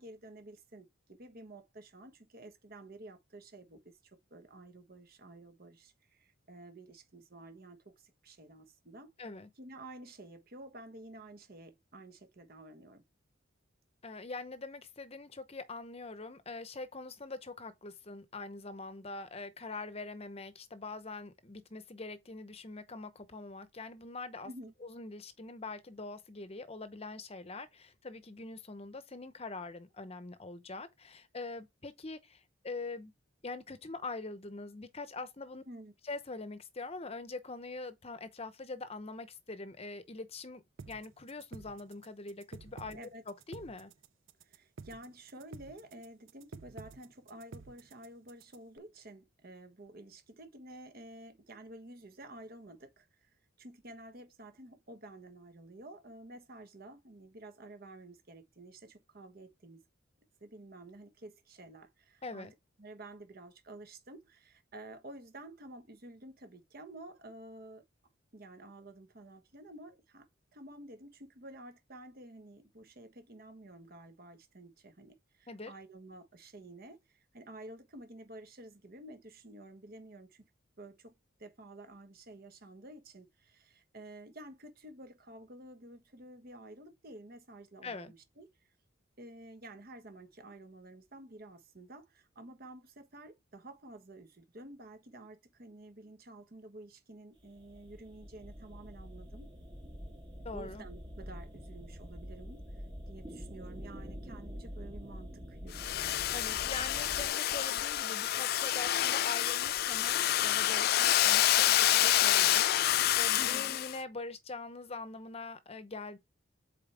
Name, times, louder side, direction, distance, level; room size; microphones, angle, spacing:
voice 1, 0.0-9.1 9.6-13.0 24.4-24.7 35.7-35.9 42.9-43.2 44.4-53.3 53.6-59.8 60.4-62.5 62.8-67.8 68.3-70.3 70.5-80.5 80.8-81.1 81.4-88.7 89.2-99.5 100.5-106.1 113.4-113.8, right 1 dB, 50° right, 1.2 m, -51 dB
voice 2, 9.2-9.5 14.0-24.5 24.8-33.1 33.4-35.6 36.1-43.0 43.3-43.9 62.2-62.5 75.5-75.7 87.8-88.1 100.4-100.8 106.3-116.2, left 3 dB, 30° left, 0.8 m, -43 dB
sound 1, 40.8-48.8, right 4 dB, 70° right, 0.5 m, -50 dB
sound 2, 97.4-107.3, equal, 25° right, 1.3 m, -46 dB
Domestic sounds home sounds, 105.7-114.0, left 13 dB, 50° left, 0.3 m, -28 dB
7.3 x 4.3 x 3.4 m
head